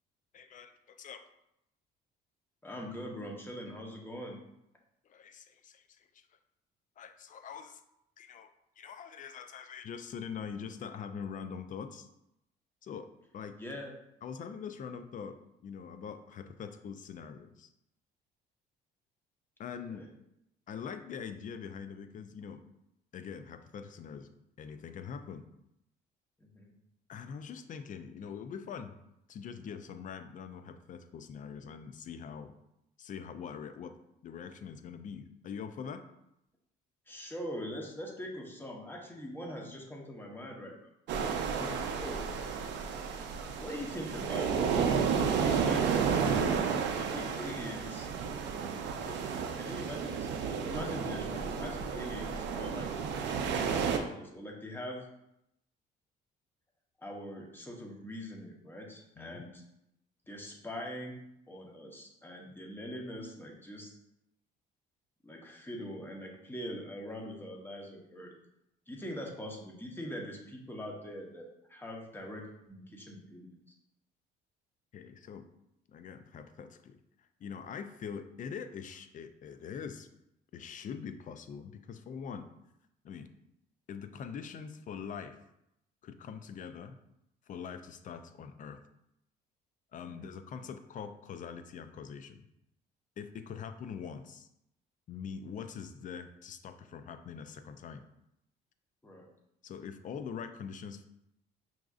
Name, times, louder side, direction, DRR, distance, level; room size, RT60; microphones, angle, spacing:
voice 1, 0.3-1.3 5.1-6.1 7.0-7.8 8.2-8.5 8.8-12.1 12.8-13.1 13.3-13.6 14.2-17.7 19.6-20.1 20.7-22.6 23.1-24.3 24.6-25.4 27.1-28.9 29.3-32.5 33.0-33.9 34.2-36.0 41.4-41.8 59.2-59.4 74.9-75.4 75.9-77.0 77.4-80.1 80.5-82.5 83.0-83.3 83.9-85.4 86.0-87.0 87.5-88.8 89.9-92.5 93.2-94.5 95.1-98.0 99.6-101.1, left 7 dB, 45° left, 10 dB, 0.4 m, -43 dB
voice 2, 2.6-4.4 13.6-13.9 19.9-20.1 26.4-26.7 37.1-40.7 42.0-42.2 43.6-45.9 46.9-48.1 48.9-49.2 49.5-52.9 53.3-55.1 57.0-59.6 60.3-61.2 61.5-63.9 65.2-68.3 68.9-73.5 90.1-90.3 99.0-99.3, equal, 10° left, 0 dB, 0.9 m, -42 dB
sound 1, 41.1-54.0, right 6 dB, 70° right, 0.5 m, -32 dB
5.7 x 2.6 x 2.4 m, 0.82 s
supercardioid pair, 85°, 19 cm